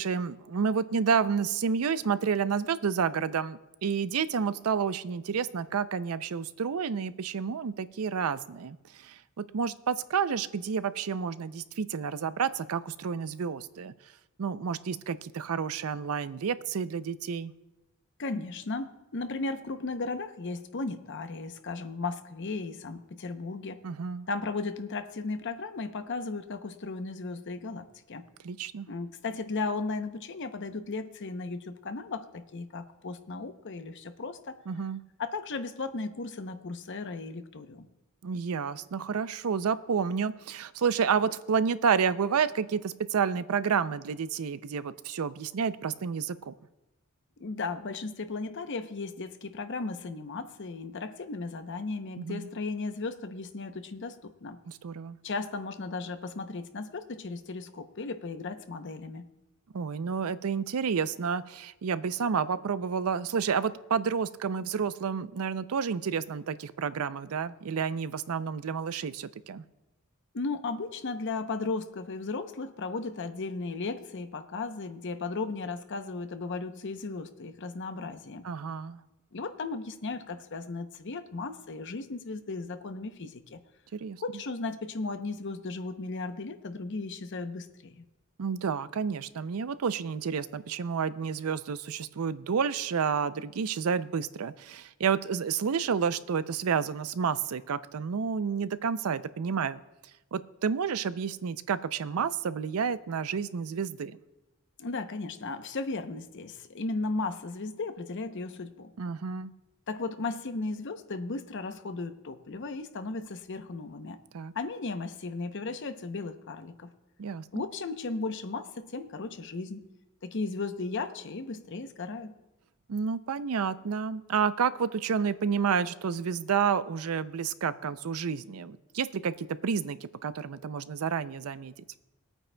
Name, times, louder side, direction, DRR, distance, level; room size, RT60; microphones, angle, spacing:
voice 1, 0.0-13.9 14.4-17.5 23.8-24.3 28.4-28.9 34.7-35.0 38.2-46.5 52.1-52.5 54.7-55.2 59.7-69.6 78.4-79.0 83.9-84.2 88.4-99.8 100.3-104.2 109.0-109.5 114.3-114.5 117.2-117.4 122.9-131.7, right 6 dB, 85° right, 14 dB, 0.5 m, -30 dB
voice 2, 18.2-23.8 24.3-28.2 28.9-34.6 35.2-37.9 47.4-54.6 55.2-59.2 70.3-78.4 79.3-83.6 84.2-88.0 104.8-108.9 109.9-114.2 114.5-116.9 117.5-119.9 120.2-122.3, left 3 dB, 55° left, 9 dB, 0.7 m, -35 dB
23.0 x 8.9 x 2.2 m, 0.99 s
head